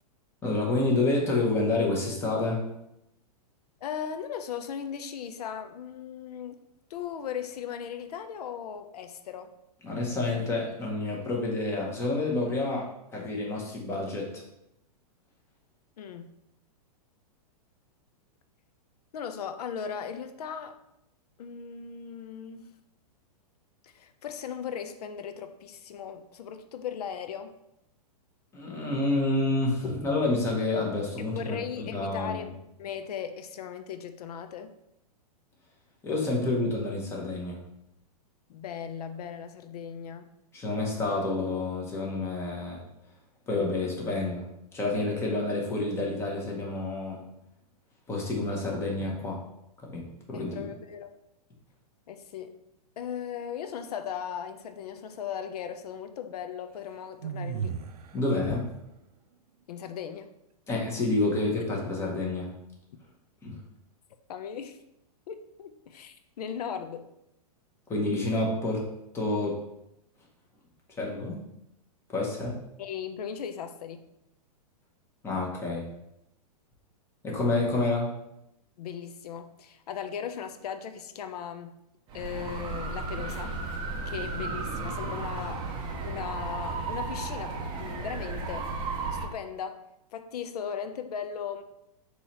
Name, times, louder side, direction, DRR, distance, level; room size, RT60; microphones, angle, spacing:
voice 1, 0.4-2.6 9.8-14.3 28.5-32.5 36.0-37.6 40.5-42.8 43.5-47.2 48.1-49.4 49.9-50.6 58.1-58.7 60.7-62.5 63.4-63.6 67.9-68.9 69.1-69.6 71.0-71.4 72.1-72.6 75.2-75.8 77.2-78.1, left 2 dB, 15° left, -2 dB, 0.9 m, -29 dB
voice 2, 3.8-6.6 6.9-9.5 16.0-16.3 19.1-20.8 21.4-22.7 23.8-27.5 31.2-34.7 38.5-40.3 50.3-51.1 52.1-52.5 53.0-57.7 59.7-60.3 64.3-64.8 65.3-67.1 72.8-74.1 78.8-81.8 82.1-83.6 84.1-85.6 86.0-88.7 89.1-89.8 90.1-91.6, left 8 dB, 75° left, 9 dB, 0.6 m, -37 dB
sound 1, 57.2-58.1, right 7 dB, 70° right, 0.5 m, -33 dB
sound 2, 82.1-89.3, right 3 dB, 20° right, 0.5 m, -34 dB
3.9 x 3.0 x 4.2 m, 0.84 s
hypercardioid pair, 145°, 20 cm